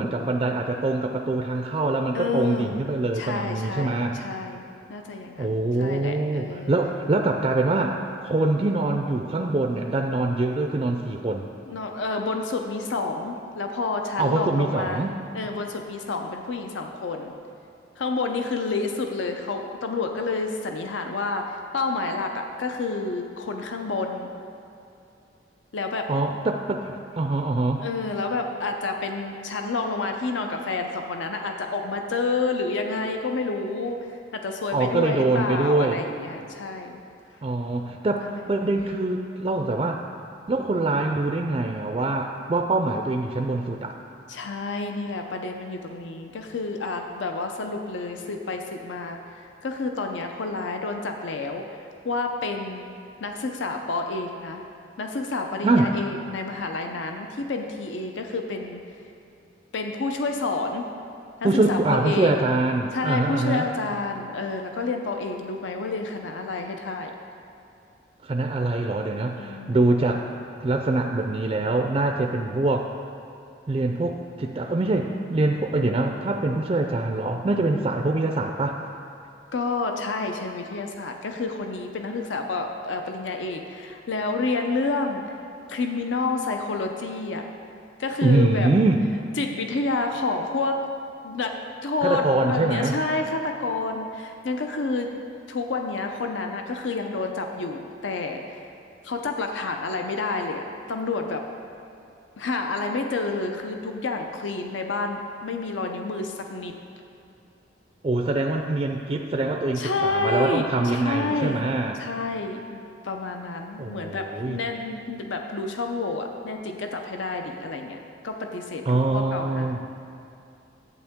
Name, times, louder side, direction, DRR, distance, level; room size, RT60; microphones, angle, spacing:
voice 1, 0.0-4.2 5.4-11.5 14.2-15.2 26.1-27.8 34.7-36.0 37.4-40.0 40.5-44.0 55.6-55.9 61.4-63.7 68.2-70.2 70.6-72.9 73.7-78.8 88.2-89.0 92.0-93.0 108.0-112.0 113.8-114.6 118.9-119.8, right 2 dB, 30° right, 3 dB, 0.3 m, -24 dB
voice 2, 2.1-2.8 3.1-4.6 4.9-6.8 11.7-15.1 15.3-17.3 18.0-24.3 25.7-26.1 27.8-34.0 34.3-37.0 38.1-38.4 44.3-51.6 52.0-52.9 53.2-54.6 55.0-58.8 59.7-60.8 61.4-62.3 62.9-67.1 69.4-69.9 79.5-85.2 85.7-87.4 88.0-88.7 89.4-90.8 91.2-95.1 95.5-98.6 99.0-101.5 102.4-106.7 109.7-111.7 112.0-118.0 118.2-119.8, left 3 dB, 80° left, 4 dB, 0.6 m, -29 dB
11.5 x 8.3 x 3.6 m, 2.6 s
head